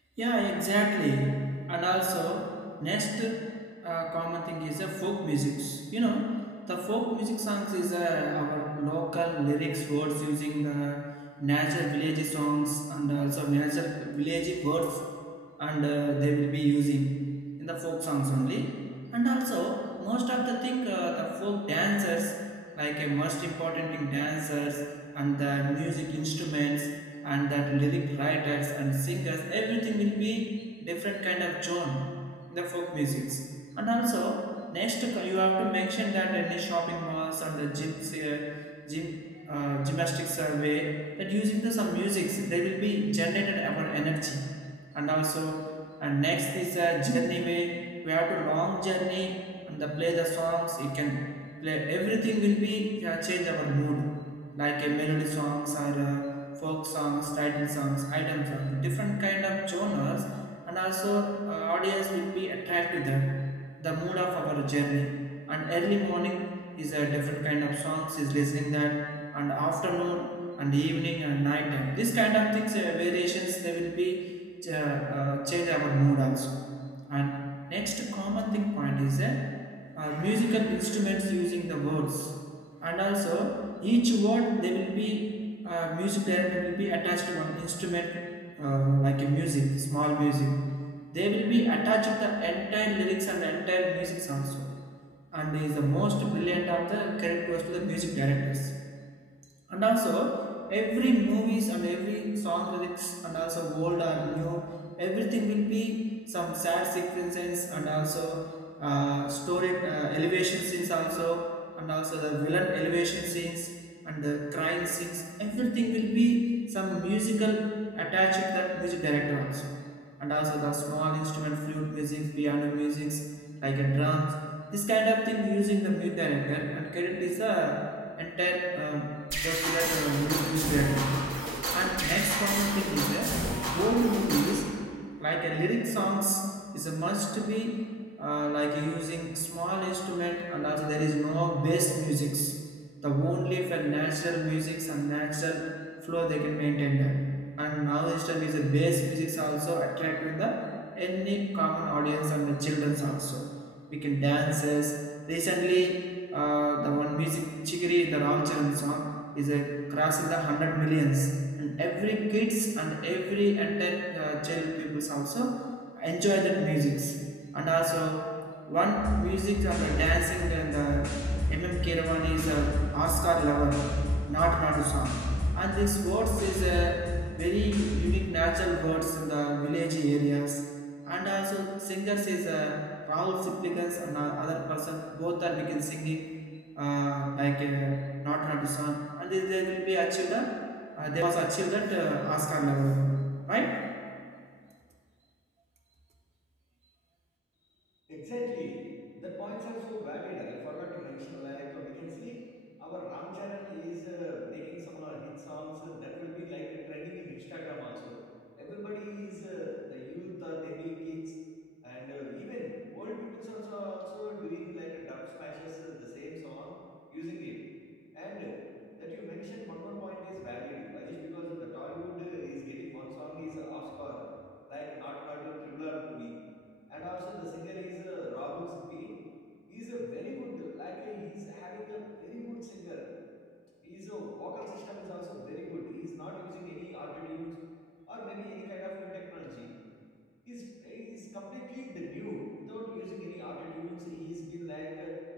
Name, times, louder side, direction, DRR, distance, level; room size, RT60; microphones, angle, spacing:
voice 1, 0.2-2.5 2.8-3.5 3.8-6.4 6.7-11.1 11.4-15.0 15.6-17.3 17.6-18.8 19.1-22.3 22.8-24.8 25.1-26.9 27.2-30.5 30.8-32.2 32.5-33.4 33.8-34.4 34.7-38.5 38.9-44.6 44.9-45.7 46.0-49.4 49.7-51.3 51.6-54.1 54.6-56.3 56.6-60.3 60.7-63.5 63.8-65.2 65.5-69.0 69.3-70.3 70.6-74.3 74.6-76.6 77.1-77.4 77.7-79.4 80.0-82.3 82.8-85.3 85.6-88.2 88.6-90.7 91.1-94.7 95.3-98.7 99.7-100.4 100.7-104.7 105.0-108.5 108.8-111.5 111.8-113.7 114.0-117.7 117.9-119.7 120.2-123.3 123.6-124.4 124.7-127.8 128.2-129.1 129.4-131.3 131.7-133.4 133.7-134.7 135.2-136.4 136.7-137.8 138.2-142.5 143.0-145.7 146.0-150.7 150.9-153.5 153.9-155.0 155.3-156.0 156.3-165.6 165.9-167.2 167.5-168.3 168.7-171.1 171.5-173.9 174.3-175.2 175.5-177.1 177.4-180.6 181.0-186.3 186.8-190.6 190.9-193.8, right 2 dB, 40° right, 2 dB, 0.5 m, -29 dB
sound 1, 129.3-134.6, right 1 dB, 90° right, 1.8 m, -31 dB
sound 2, 169.0-178.3, left 1 dB, 15° left, 2.0 m, -31 dB
voice 2, 198.1-198.8 199.2-202.4 202.8-208.2 208.6-211.3 211.8-216.8 217.1-217.6 218.1-218.6 219.0-224.4 224.7-226.4 226.9-229.1 229.7-233.1 233.8-237.6 238.1-239.7 240.5-245.1, left 1 dB, 35° left, -6 dB, 2.0 m, -41 dB
9.7 x 7.4 x 2.2 m, 2.1 s
head